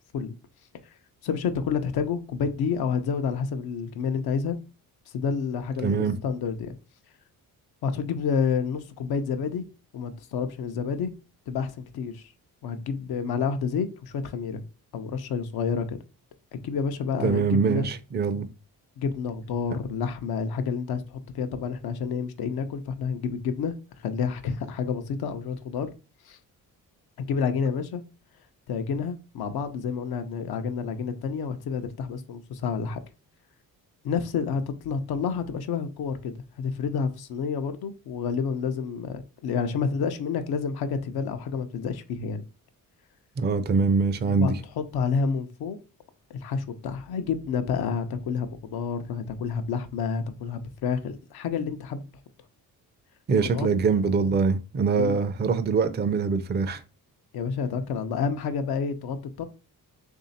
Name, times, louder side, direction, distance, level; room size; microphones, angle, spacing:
voice 1, 1.2-4.6 5.1-6.8 7.8-9.7 9.9-11.1 11.5-12.2 12.6-14.6 14.9-16.0 16.6-17.9 19.0-23.8 24.0-25.9 26.3-26.4 27.2-28.0 28.7-33.0 34.0-42.4 44.2-45.8 46.3-52.1 53.4-53.7 55.0-55.2 57.3-59.4, left 6 dB, 75° left, 0.7 m, -29 dB
voice 2, 5.8-6.2 17.2-18.5 43.4-44.6 53.3-56.8, right 5 dB, 30° right, 0.4 m, -23 dB
3.2 x 2.7 x 4.0 m
cardioid pair, 90°, 38 cm